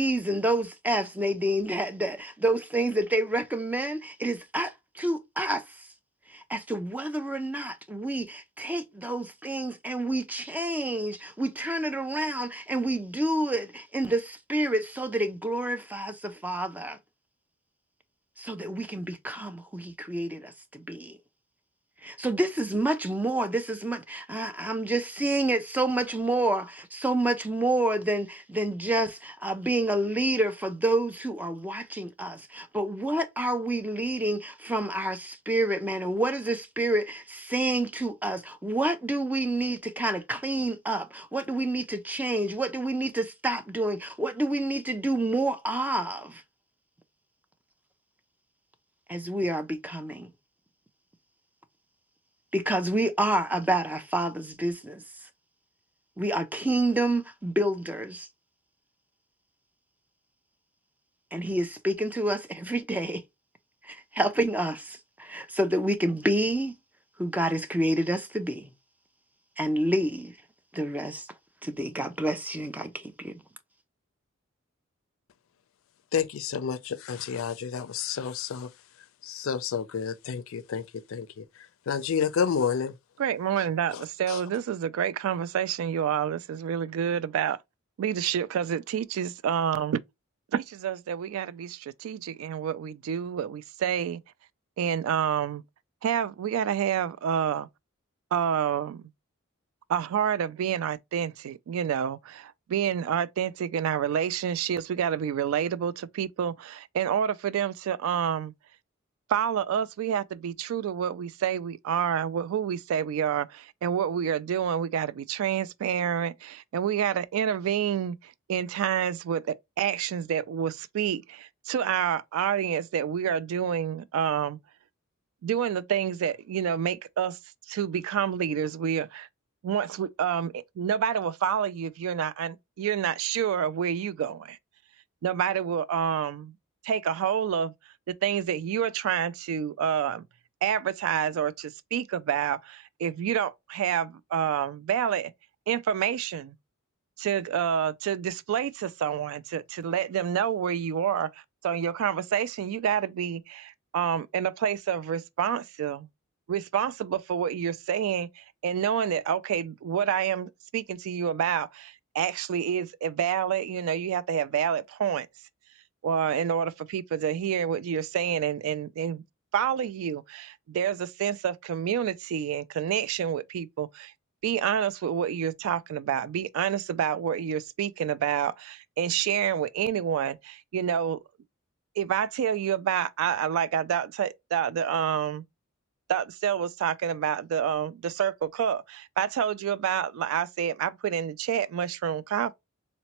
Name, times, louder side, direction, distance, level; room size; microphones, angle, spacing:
voice 1, 0.0-5.9 6.3-17.0 18.4-21.2 22.0-46.4 49.1-50.3 52.5-55.0 56.2-58.3 61.3-63.2 63.8-66.7 67.2-68.7 69.6-70.3 70.7-71.3 71.6-73.4, right 1 dB, 10° right, 0.4 m, -28 dB
voice 2, 76.1-78.7 79.2-80.8 81.1-81.4 81.9-82.9 84.3-84.4, left 7 dB, 70° left, 0.4 m, -29 dB
voice 3, 83.2-87.6 88.0-90.0 90.5-94.2 94.8-95.6 96.0-97.7 98.3-99.0 99.9-108.5 109.3-124.6 125.4-127.4 127.7-129.3 129.6-134.6 135.2-136.5 136.8-137.7 138.1-140.2 140.6-145.3 145.7-146.6 147.2-151.3 151.6-156.1 156.5-165.3 166.0-169.2 169.5-174.1 174.4-181.2 182.0-185.4 186.1-192.5, right 8 dB, 80° right, 0.3 m, -28 dB
4.0 x 2.1 x 2.8 m
head